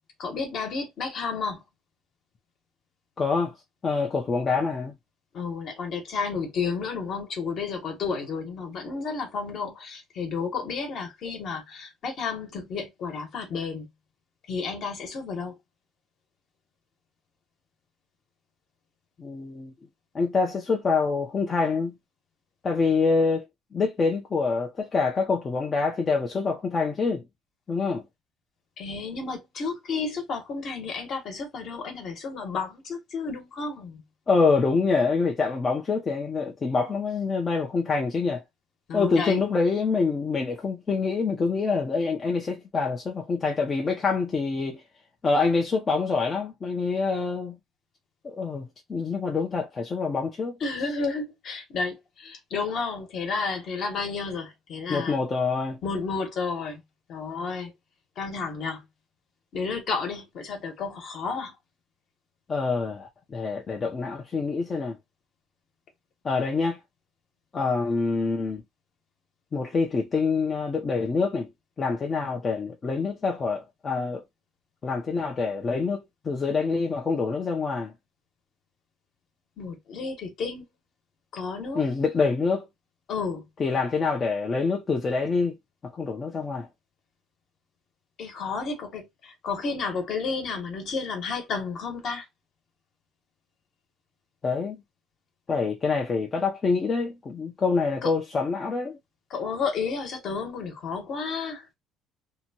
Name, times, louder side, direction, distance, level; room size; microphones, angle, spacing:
voice 1, 0.2-1.6 5.3-13.9 14.5-15.6 28.8-34.0 38.9-39.5 50.6-55.2 55.8-56.8 57.1-57.7 58.2-58.8 59.5-61.5 79.6-80.6 81.3-81.8 83.1-83.4 88.2-92.2 98.0-98.1 99.3-101.7, left 4 dB, 50° left, 1.0 m, -31 dB
voice 2, 3.2-3.5 3.8-4.9 19.2-19.7 20.1-21.9 22.6-23.4 23.7-27.2 27.7-28.0 34.3-38.4 38.9-44.8 45.2-47.6 48.2-50.6 54.9-55.8 62.5-65.0 66.2-66.8 67.5-68.6 69.5-71.5 71.8-74.2 74.8-77.9 81.7-82.6 83.6-85.6 85.8-86.7 94.4-94.8 95.5-99.0, left 4 dB, 25° left, 0.5 m, -26 dB
2.8 x 2.2 x 2.8 m
cardioid pair, 150°, 0 cm